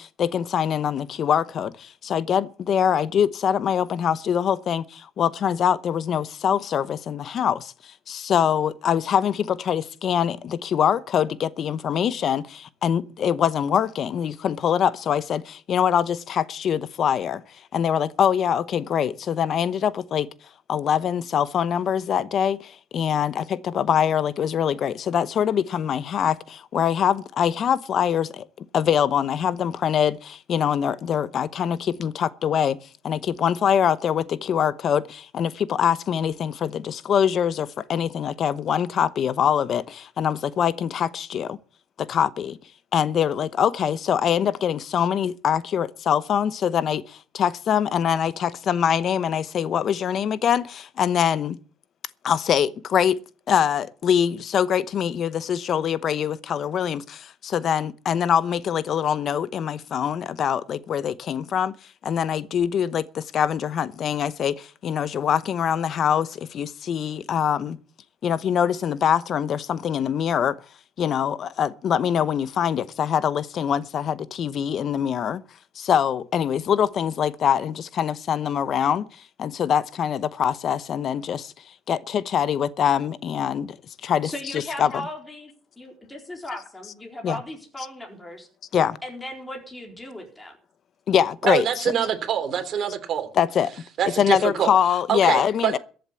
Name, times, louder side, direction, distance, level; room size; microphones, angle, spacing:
voice 1, 0.0-17.4 17.7-20.3 20.7-28.5 28.7-32.8 33.0-41.6 42.0-42.6 42.9-51.6 52.2-53.2 53.5-61.7 62.0-67.8 68.2-70.6 71.0-75.4 75.8-79.1 79.4-81.5 81.9-83.8 84.0-85.0 87.2-87.4 88.7-89.0 91.1-91.8 93.3-93.7 94.2-95.8, left 8 dB, 50° left, 0.9 m, -24 dB
voice 2, 84.2-88.5 89.0-90.5, left 1 dB, 15° left, 4.2 m, -37 dB
voice 3, 91.4-93.3 94.0-94.7 95.1-95.8, right 9 dB, 50° right, 3.2 m, -25 dB
14.5 x 8.0 x 8.2 m
cardioid pair, 105°, 0 cm